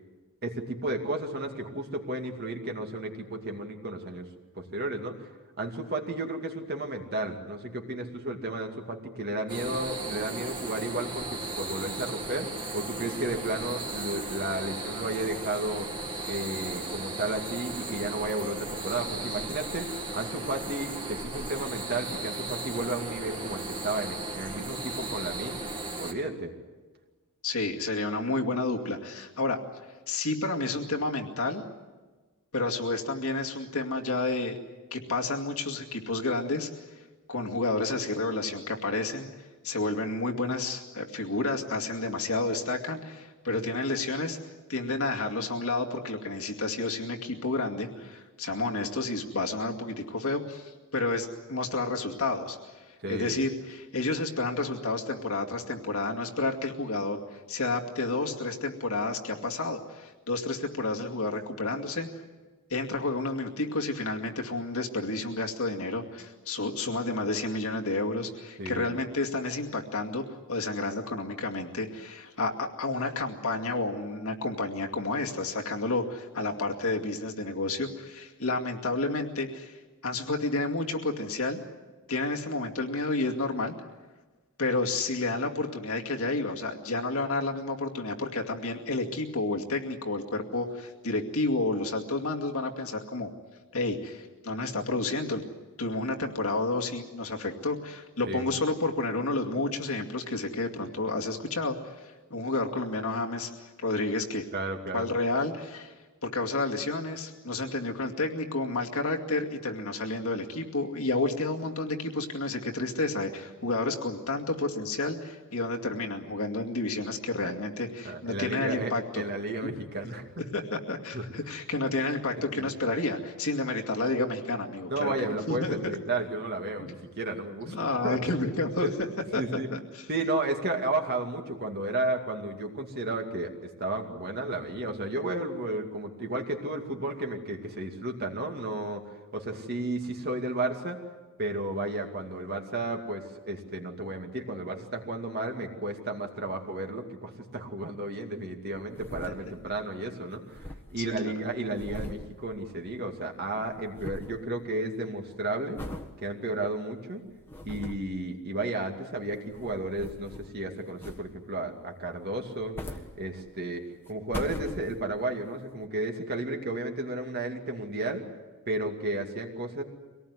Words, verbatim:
Este tipo de cosas son las que justo pueden influir que no sea un equipo hegemónico en los años posteriores, ¿no? Ansu Fati yo creo que es un tema mental. No sé qué opinas tú sobre el tema de Ansu Fati, que le da miedo, le da miedo jugar igual porque por volverse a romper, o tú crees que de plano la lesión lo haya dejado eh, como tal así y que ya no vaya a volver a temporada. Porque imagínate, Ansu Fati, que existe un tema mental y que Ansu Fati vuelva a un nivel como el que estaba en el, en el mismo equipo con Lamine, olvídate. Sí, sería una muy buena dupla. Ahora, sí para mí es un tema mental, pero a su vez también es un tema ya de que pasan muchos equipos grandes con jugadores así revelación que aparecen, se vuelven muy buenas eh, figuras, hacen demasiado, destacan, pero tienen lesiones, tienden a dejarlos a un lado porque lo que necesita sí o sí un equipo grande, seamos honestos y va a sonar un poquitico feo, pero es mostrar resultados. Sí. Es decir, ellos esperan resultados temporada tras temporada, no esperar que el jugador se adapte dos, tres temporadas que ha pasado, dos, tres temporadas del jugador recuperándose, entra, juega unos minuticos y finalmente fue un desperdicio, un gasto de dinero, su, sumas de más de cien millones de euros, sí, que realmente están desimpactando o desangrando económicamente a, a, a una campaña o a una compañía como esta, sacándolo a la parte de business, de negocio. Lamentablemente, Ansu Fati tiene mucho potencial, tiene en este momento el miedo y es normal, pero si le dan la oportunidad de que allá iba, o sea, ya no le van a dar la misma oportunidad porque ya también el equipo o el técnico o el cuerpo directivo o los altos mandos van a pensar como, hey, no nos está produciendo, tuvimos una temporada o dos y nos afectó. Lo sí. pongo solo por poner uno de los muchos ejemplos que sé que de pronto has escuchado. Un jugador colombiano, James Rodríguez, que claro, claro. fue al Real por causa de las lesiones, no se entendió con el técnico, mal carácter y terminó saliendo del equipo y ha volteado un montón de equipos que uno dice qué tristeza, ¿eh? Jugadores con tanto potencial y donde terminan jugando en divisiones que realmente ah, no tienen liga, el impacto en la Liga Mexicana que no tienen el impacto que uno esperaría, sin demeritar la Liga Mexicana, amigo. No, claro, vaya, la puedes demeritar, yo no la veo, ni siquiera, no me gusta. Ay, qué pecado. sí, sí. sí, no, es que ha bajado mucho. Cuando era, cuando yo consideraba que estaba buena, la veía, o sea, yo veo como igual que tú, el fútbol que, me, que, que se disfruta, ¿no? No, o sea, sí, sí soy del Barça, pero vaya, cuando el Barça, pues, este, no te voy a mentir, cuando el Barça está jugando mal, me cuesta más trabajo verlo que cuando está jugando bien, definitivamente, pararme temprano y eso, ¿no? Y, sí, la, Liga, y la Liga de México ni se diga, o sea, ha empeorado, yo creo que es demostrable que ha empeorado mucho. Y, y vaya, antes había aquí jugadores, no sé si hasta conocer, por ejemplo, a, a Cardoso, este, como jugadores de ese, el paraguayo, ¿no? O sea, como que de ese calibre que obviamente no era una élite mundial, pero que hacían cosas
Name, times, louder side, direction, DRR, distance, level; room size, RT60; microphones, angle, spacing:
voice 1, 0.4-4.3 4.5-5.3 5.6-15.9 16.3-25.6 26.0-26.5 53.0-53.3 68.6-68.9 98.3-98.5 104.5-105.1 118.0-120.3 121.1-121.2 122.5-122.7 124.9-127.8 128.0-128.2 128.8-128.9 129.3-129.7 130.1-133.5 133.8-139.0 139.3-141.0 141.4-155.8 156.2-157.2 157.6-162.8 163.1-163.8 164.1-168.2 168.7-169.8, right 2 dB, 45° right, 3 dB, 2.5 m, -33 dB
sound 1, 9.5-26.1, right 2 dB, 20° right, 2.2 m, -36 dB
voice 2, 27.4-29.6 30.1-31.6 32.5-34.6 34.9-36.7 37.3-39.3 39.6-44.4 44.7-62.1 62.7-79.8 80.0-81.6 82.1-83.8 84.6-93.3 93.7-95.4 95.8-103.5 103.8-104.4 104.9-105.9 106.2-119.2 119.6-119.8 120.0-120.1 120.5-126.0 126.8-126.9 127.6-128.9 129.3-130.1 149.2-149.3 151.0-151.3, left 2 dB, 75° left, 1 dB, 2.4 m, -30 dB
sound 2, 148.7-149.8 150.1-150.2 150.4-153.2 153.4-154.4 154.9-155.2 155.8-156.1 156.7-156.8 157.3-158.1 159.1-160.6 161.0-161.6 162.4-163.7 164.1-165.3 165.8-165.9, left 1 dB, 10° left, 1.6 m, -41 dB
24.5 x 18.5 x 9.7 m, 1.3 s
head